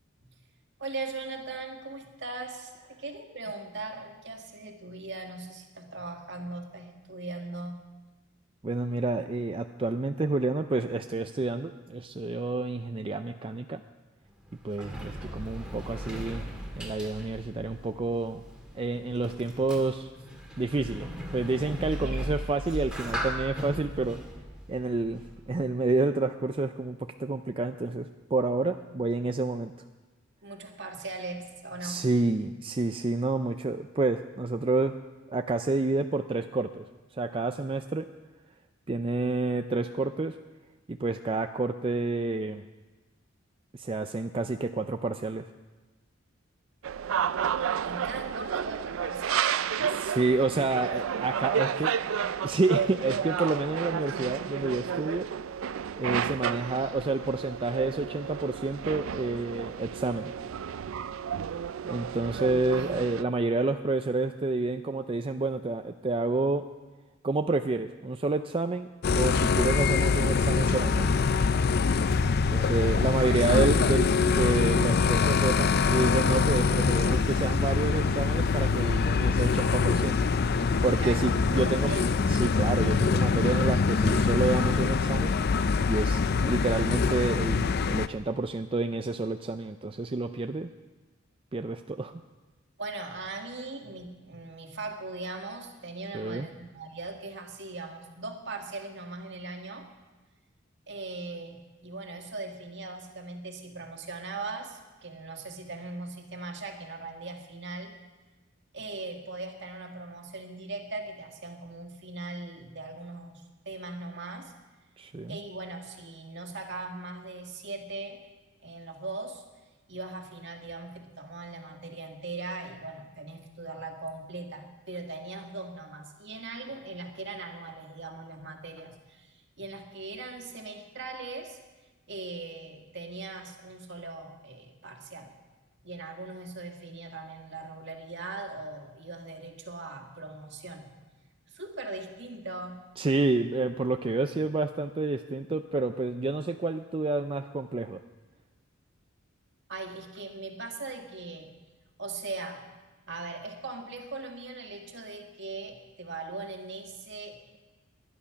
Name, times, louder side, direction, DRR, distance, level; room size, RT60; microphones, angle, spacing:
voice 1, 0.8-7.8 21.9-22.2 28.9-29.0 30.4-32.1 47.8-49.6 51.4-52.3 62.2-63.0 72.8-73.5 81.0-81.3 81.5-82.2 92.8-99.9 100.9-107.9 108.7-114.5 115.3-118.2 118.6-119.4 119.9-131.6 132.1-135.3 135.8-140.9 141.5-142.8 149.7-151.5 152.0-152.6 153.1-157.6, right 3 dB, 60° right, 4 dB, 1.9 m, -39 dB
voice 2, 8.6-13.8 14.6-16.4 16.8-18.4 18.7-20.1 20.6-24.2 24.7-29.7 31.8-35.0 35.3-36.8 37.2-38.0 38.9-40.4 40.9-42.6 43.7-45.5 50.0-51.9 52.4-55.3 56.0-60.3 61.8-66.6 67.2-68.9 69.2-71.1 72.5-81.9 82.3-85.3 85.9-90.7 91.5-92.1 96.1-96.5 115.0-115.4 143.0-148.0, right 3 dB, 25° right, 7 dB, 0.5 m, -29 dB
Sliding door, 14.2-25.7, equal, 5° right, 2.3 m, -38 dB
sound 1, 46.8-63.2, right 8 dB, 85° right, 0.4 m, -31 dB
sound 2, 69.0-88.1, left 4 dB, 50° left, 0.5 m, -24 dB
20.0 x 11.0 x 5.8 m, 1.2 s
head